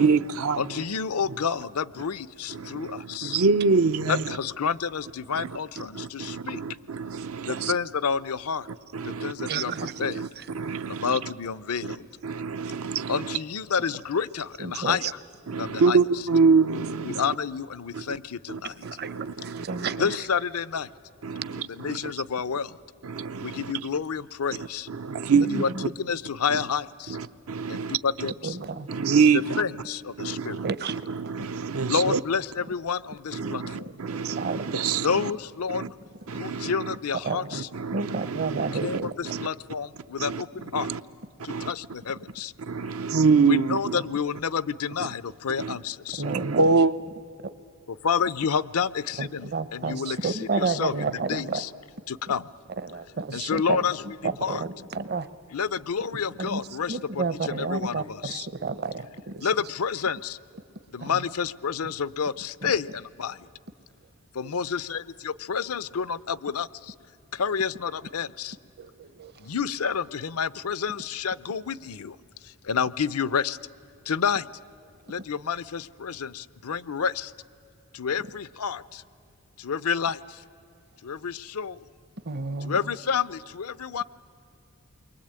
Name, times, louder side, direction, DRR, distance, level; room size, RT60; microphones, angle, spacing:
voice 1, 0.0-0.8 2.5-4.4 5.4-5.6 5.9-7.7 8.9-11.3 11.8-12.0 12.2-13.4 15.5-17.3 17.9-18.2 18.5-20.2 21.2-22.1 23.0-23.9 24.6-25.9 26.5-26.6 27.1-28.3 28.9-29.6 30.2-32.2 33.3-35.3 35.7-35.9 36.3-37.0 37.5-39.5 40.2-40.4 40.7-41.0 41.4-41.7 42.6-44.0 45.0-45.1 45.6-45.7 46.2-46.9, right 5 dB, 75° right, 11 dB, 0.7 m, -26 dB
voice 2, 0.6-3.4 4.1-6.6 7.5-8.7 9.0-9.7 10.0-10.2 10.8-12.1 13.1-15.2 15.5-16.0 17.0-18.8 20.0-20.9 21.6-22.8 23.4-24.9 25.5-25.7 26.0-27.2 27.7-28.6 29.2-30.6 31.9-33.9 35.0-35.8 36.3-37.7 38.8-40.9 41.4-42.5 43.5-46.2 47.9-51.7 52.1-52.5 53.3-54.6 55.5-58.5 59.4-60.4 60.9-63.5 64.3-66.9 67.3-68.6 69.4-72.2 72.4-73.6 74.1-74.5 75.1-77.3 77.9-79.0 79.6-80.4 81.0-81.9 82.6-84.0, left 6 dB, 85° left, 17 dB, 0.6 m, -29 dB
voice 3, 9.5-9.9 14.6-15.1 18.8-19.1 19.4-20.0 28.4-28.9 30.6-30.9 34.0-34.7 37.2-37.4 37.9-39.1 46.2-46.6 49.2-51.6 52.8-53.6 54.5-55.3 56.4-56.6 56.9-58.0 58.3-59.1 59.3-59.5 61.0-61.1 62.6-62.7 68.8-69.3 82.3-82.7, right 4 dB, 50° right, 14 dB, 0.9 m, -30 dB
29.0 x 23.0 x 8.8 m, 2.5 s
head